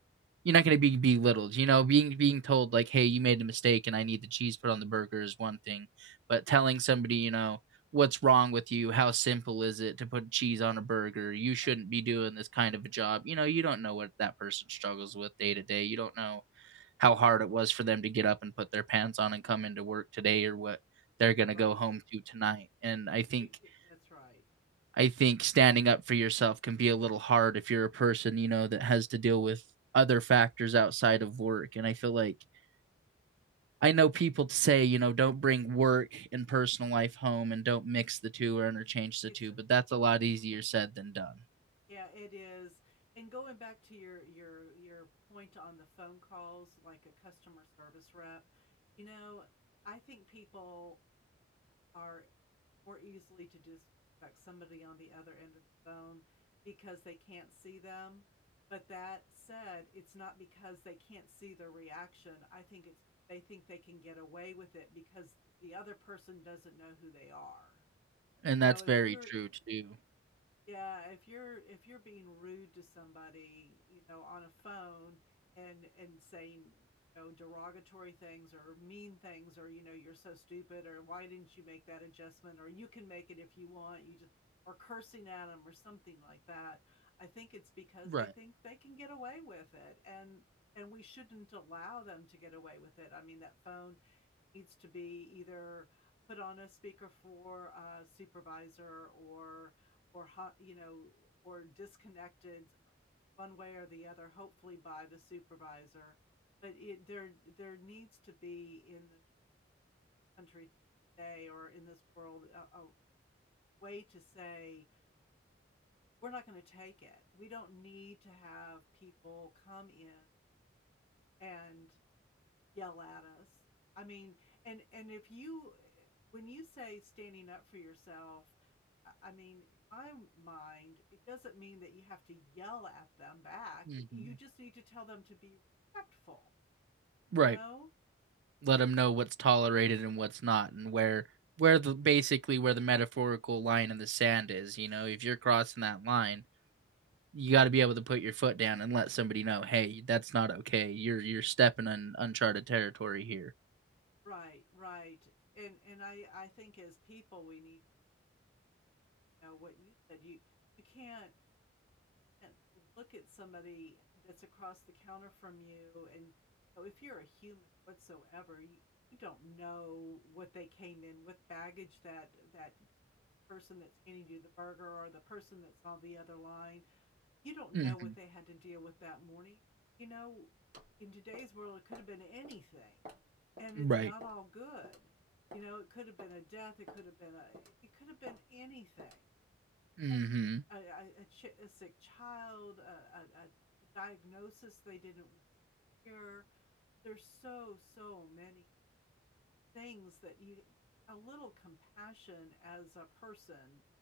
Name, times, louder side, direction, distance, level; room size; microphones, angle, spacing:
voice 1, 0.4-7.6 7.9-16.4 17.0-20.8 21.2-23.5 25.0-29.6 29.9-32.3 33.8-41.3 68.4-70.0 88.1-88.3 134.2-134.3 137.3-137.6 138.6-141.2 141.6-146.4 147.3-153.5 177.7-178.1 183.8-184.1 190.0-190.6, right 6 dB, 70° right, 0.3 m, -29 dB
voice 2, 23.4-24.4 39.3-39.6 41.9-48.7 49.0-49.5 49.8-51.0 51.9-52.3 52.9-53.8 54.2-56.4 56.6-58.2 58.7-62.9 63.3-65.3 65.6-67.8 68.6-69.3 70.7-75.2 75.6-76.9 77.1-84.3 84.6-90.4 90.7-94.2 94.5-102.7 103.4-106.1 106.6-109.2 110.4-110.7 111.2-112.9 113.8-115.0 116.2-120.3 121.4-122.0 122.7-123.5 123.9-128.7 129.0-135.6 135.9-136.5 137.4-137.9 154.2-157.8 159.4-160.4 160.8-161.3 162.4-166.3 166.8-168.8 169.1-172.7 173.5-177.0 177.4-179.6 180.0-180.5 181.0-183.0 183.6-185.1 185.5-189.2 190.1-193.5 193.9-195.4 196.0-196.4 197.0-198.7 199.7-200.6 201.1-203.8, left 2 dB, 30° left, 1.0 m, -51 dB
sound 1, 180.7-180.9 181.3-181.6 181.9-182.1 182.4-182.6 183.0-183.3 183.6-183.7 184.2-184.4 184.8-185.0 185.5-185.7 186.2-186.3 186.9-187.1 187.5-187.8 188.3-188.4 189.0-189.2, equal, 45° right, 1.2 m, -53 dB
2.7 x 2.6 x 2.5 m
head